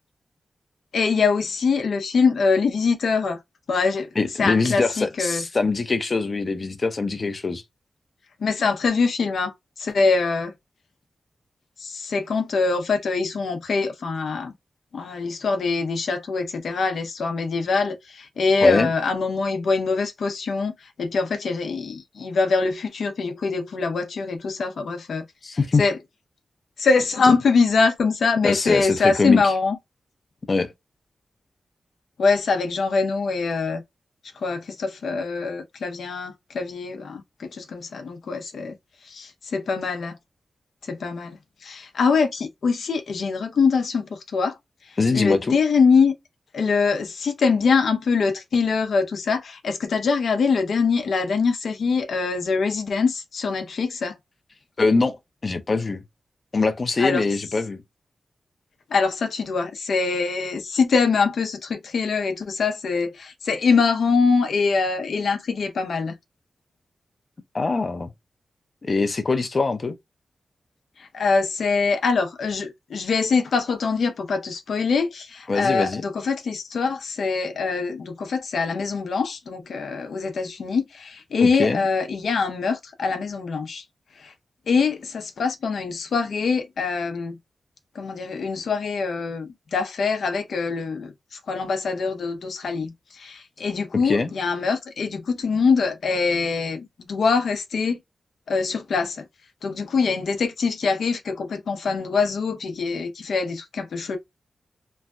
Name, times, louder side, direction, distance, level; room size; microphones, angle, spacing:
voice 1, 0.9-3.4 3.7-4.1 4.4-5.4 8.4-10.5 11.8-14.5 14.9-20.7 21.0-25.2 25.8-26.0 26.8-29.8 32.2-33.8 34.4-38.7 39.1-40.2 40.8-41.4 41.6-44.5 45.1-46.1 46.5-54.2 57.0-57.2 58.9-66.1 71.1-83.8 84.2-84.3 84.7-87.4 87.9-91.1 91.5-98.0 98.5-99.2 99.6-104.2, left 4 dB, 85° left, 0.8 m, -23 dB
voice 2, 4.2-7.6 18.6-18.9 25.4-25.8 28.4-29.5 30.5-30.7 38.4-38.5 45.0-45.6 54.8-56.0 56.5-57.8 67.5-68.1 68.8-69.9 75.5-76.0 81.4-81.9 94.0-94.3, left 3 dB, 40° left, 0.6 m, -23 dB
3.1 x 2.3 x 2.5 m
wide cardioid pair, 115°, 0 cm